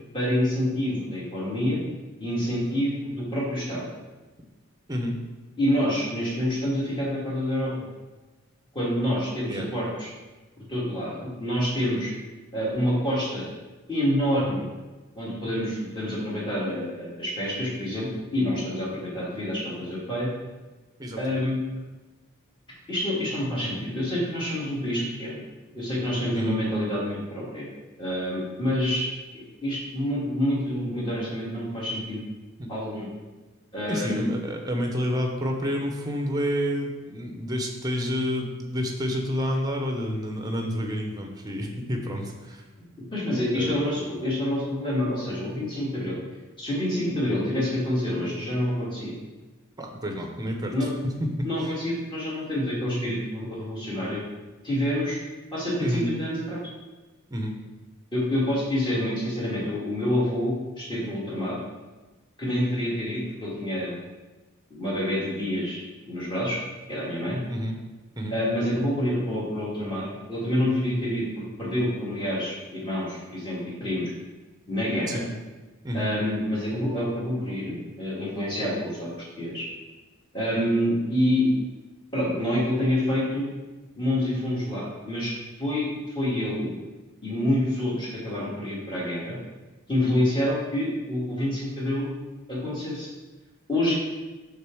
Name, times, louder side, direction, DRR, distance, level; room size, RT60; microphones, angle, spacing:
voice 1, 0.1-1.8 2.2-3.8 5.6-7.7 8.7-10.1 10.6-12.1 12.5-13.5 13.9-14.7 15.2-20.3 21.2-21.6 22.9-25.4 25.7-27.7 28.0-29.1 29.6-32.2 32.7-33.1 33.7-34.3 43.1-46.2 46.6-49.1 50.7-50.9 51.4-54.2 54.6-55.2 55.5-56.6 58.1-61.6 62.4-64.0 64.7-65.8 66.1-66.6 66.9-67.4 68.3-74.0 74.7-75.2 75.9-79.1 79.4-79.6 80.3-81.5 82.1-83.5 84.0-85.3 85.6-85.9 86.1-86.7 87.2-89.4 89.9-92.1 92.5-93.1 93.7-93.9, left 1 dB, 20° left, -7 dB, 2.6 m, -27 dB
voice 2, 21.0-21.4 26.3-26.6 32.6-32.7 33.9-42.6 43.5-44.0 49.8-50.7 51.0-51.3 55.8-56.1 57.3-57.5 67.5-67.8 68.2-68.4 75.1-75.2 75.8-76.1 90.0-90.2, equal, 20° right, 2 dB, 0.9 m, -29 dB
6.7 x 4.0 x 6.1 m, 1.2 s
head